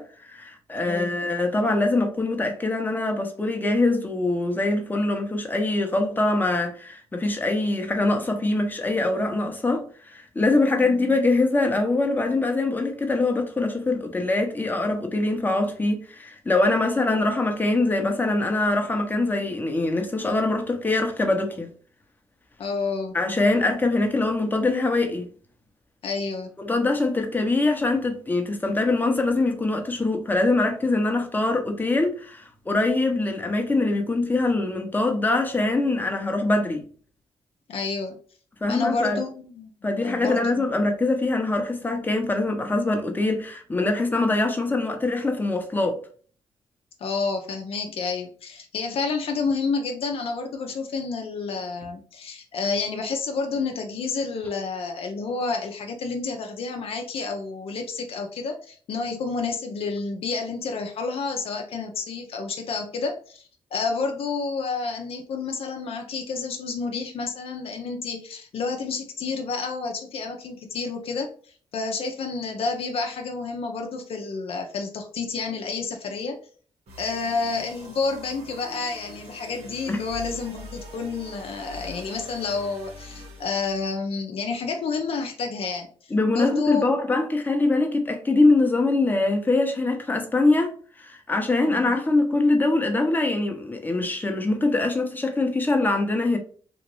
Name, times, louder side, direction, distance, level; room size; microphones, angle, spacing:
voice 1, 0.0-21.7 23.1-25.3 26.6-36.8 38.6-39.2 39.8-46.0 79.9-80.0 86.1-96.4, left 2 dB, 15° left, 0.8 m, -23 dB
voice 2, 0.8-1.3 10.7-11.0 22.6-23.2 26.0-26.5 33.2-33.3 37.7-38.1 38.7-39.7 40.0-40.5 47.0-71.3 71.7-76.4 77.0-85.9 86.3-86.9 91.7-92.0, left 4 dB, 65° left, 0.6 m, -29 dB
sound 1, 76.9-84.0, equal, 85° right, 1.1 m, -43 dB
3.0 x 2.5 x 3.0 m
cardioid pair, 75°, 11 cm